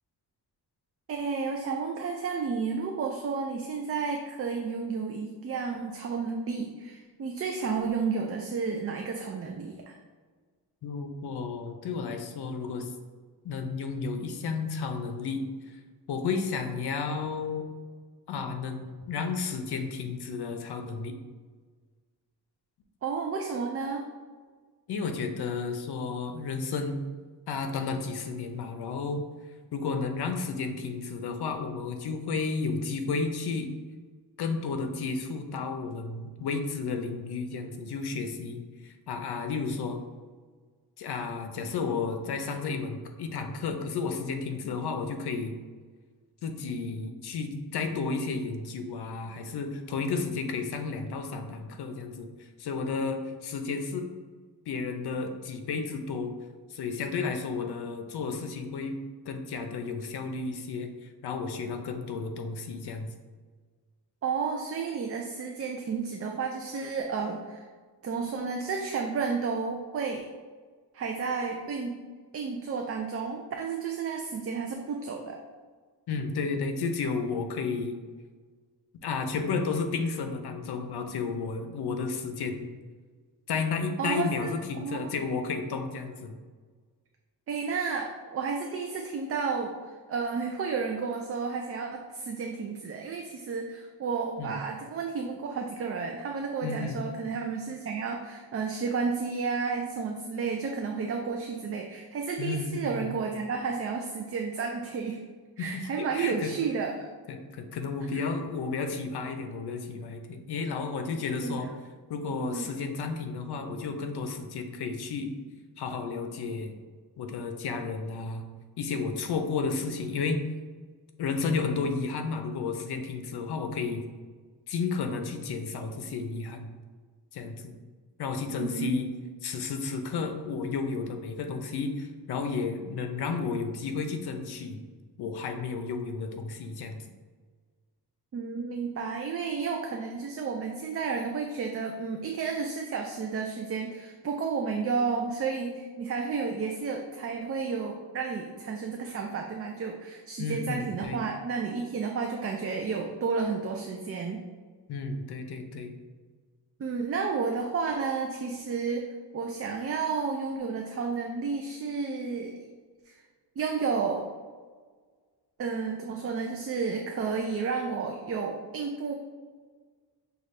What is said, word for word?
诶，我想问看一下你，如果说你现在可以拥有一样超能力，你最想要拥有的是哪一个超能力呀？如果对我来说，如果是能拥有一项超能力，我会想要啊，能让时间停止的超能力。哦，为什么呢？因为我觉得说人生啊，短短几十年吧，然后如果能让时间停止的话，我们就会有机会去更多的接触到我们未知的领域，这样子就学习啊啊，例如说啊，假设我在上这一门一堂课，可是我时间停止的话，我就可以自己去再多一些研究啊，还是同一个时间可以上两到三堂课这样子，所以我的时间是别人的几倍之多，所以相对来说，我的做的事情会更加的有效率一些，然后我学到更多的东西这样子。哦，所以你的时间停止的话，就是呃，怎么说呢？就是全部人都会还在运运作当中，但是就是那个时间它是不走的。嗯，对对对，就只有我可以啊，全部人都是定生的当中，然后只有我我的时间在那一那一哦，秒是是停着，只有哦，我可以动这样子。诶，那我还是第一次听到，呃，会有人跟我说他想要时间停止的，因为其实我把这嗯个问题问过好几个人，他们都跟我讲说，可嗯能他们是想要呃时光机呀、还是什么之类，就可能回到过去之类，还是第一次有人跟嗯，我讲到他想要时间暂停，还蛮有趣可的。可可可能我比较我比较奇葩一点，我比较奇葩一点，因为然后我就觉得说，如果时间暂停的话，我就有更多时间可以去好好了解我的家人啊，一些我错过的事情，因为人生有很多遗憾嘛。如果我时间停止的话，我可以尽可能去减少这些遗憾，这样子让我去珍惜嗯，此时此刻我拥有的每一个东西，然后也能让我有机会去争取我还没有拥有的东西，这样子。嗯，明白，因为也有可能就是我们现代人会觉得，嗯，一天二十四小时的时间不够我们用，所以你才会有，也是有才会有让你产生这个想法，对吗？就时间暂停嗯嗯，对，的话，那你一天的话就感觉有多了很多时间。嗯对对对，嗯，那我的话呢，其实我想要拥有的超能力是拥有。嗯，怎么说呢？就是可以让我有应付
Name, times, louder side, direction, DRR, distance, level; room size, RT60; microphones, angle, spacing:
voice 1, 1.1-9.9 23.0-24.0 64.2-67.6 68.0-70.3 70.9-72.0 72.3-75.4 84.0-84.5 84.7-85.0 87.5-105.2 105.6-107.1 108.1-108.3 111.3-111.7 112.4-112.7 128.6-129.1 138.3-154.4 156.8-162.5 163.1-163.2 163.6-164.3 165.6-169.1, right 5 dB, 35° right, 2 dB, 0.4 m, -32 dB
voice 2, 10.8-12.9 13.4-15.8 16.1-17.7 18.3-21.2 24.9-27.0 27.5-29.2 29.7-33.7 34.4-40.0 41.0-45.5 46.4-52.3 52.6-54.1 54.7-56.3 56.7-59.0 59.3-63.1 76.1-78.0 79.0-82.7 83.5-86.3 94.4-94.5 96.6-97.0 102.4-103.2 105.6-106.5 107.3-111.7 112.1-115.3 115.8-116.8 117.2-118.4 118.8-120.4 121.2-124.0 124.7-126.7 127.3-127.7 128.2-129.1 129.4-134.8 135.2-137.0 150.4-151.3 154.9-155.9, left 4 dB, 70° left, 6 dB, 0.6 m, -32 dB
6.5 x 2.4 x 3.1 m, 1.5 s
cardioid pair, 110°, 41 cm